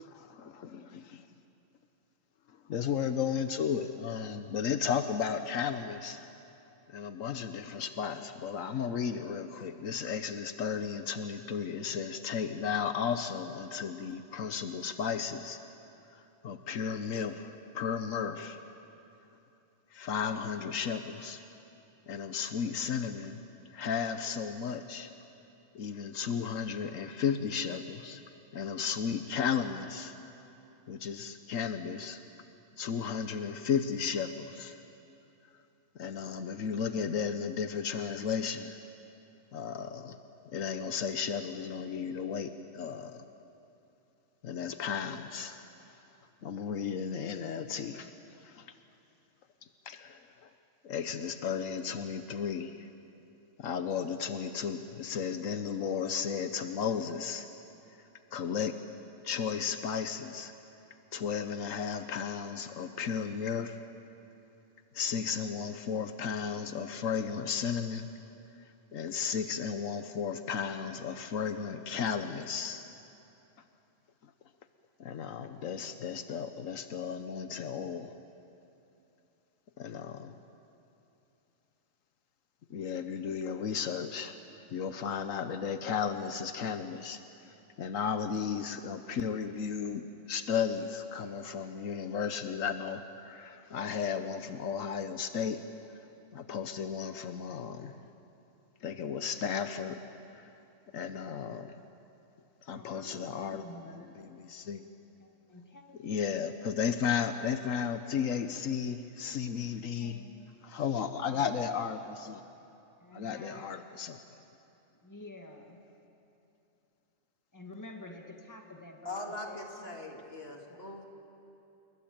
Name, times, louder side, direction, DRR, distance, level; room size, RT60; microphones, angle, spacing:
voice 1, 0.0-1.3 2.7-6.2 6.9-15.6 16.1-18.6 19.9-21.4 22.1-23.4 23.7-25.1 25.7-28.2 28.5-30.2 30.9-32.2 32.8-34.8 35.9-38.8 39.5-40.2 40.5-43.2 44.4-45.6 46.4-48.7 49.9-50.5 50.8-52.9 53.6-57.5 58.3-58.8 59.2-60.5 61.1-63.8 64.9-68.1 68.9-72.9 75.0-78.1 79.8-80.4 82.7-84.4 84.7-87.2 87.8-95.6 96.3-97.9 98.8-100.0 100.3-100.5 100.9-101.7 102.6-104.8 105.9-110.2 110.6-112.4 113.1-114.2, left 7 dB, 80° left, 9 dB, 1.3 m, -34 dB
voice 2, 102.8-104.1 105.2-106.4 110.0-110.5 111.2-111.6 113.0-113.7 115.0-115.8 117.5-119.2 119.4-120.3 120.7-120.8, left 2 dB, 15° left, 2 dB, 2.1 m, -49 dB
voice 3, 119.0-121.1, left 2 dB, 50° left, 2 dB, 2.7 m, -41 dB
28.0 x 22.0 x 8.8 m, 2.8 s
omnidirectional pair, 1.4 m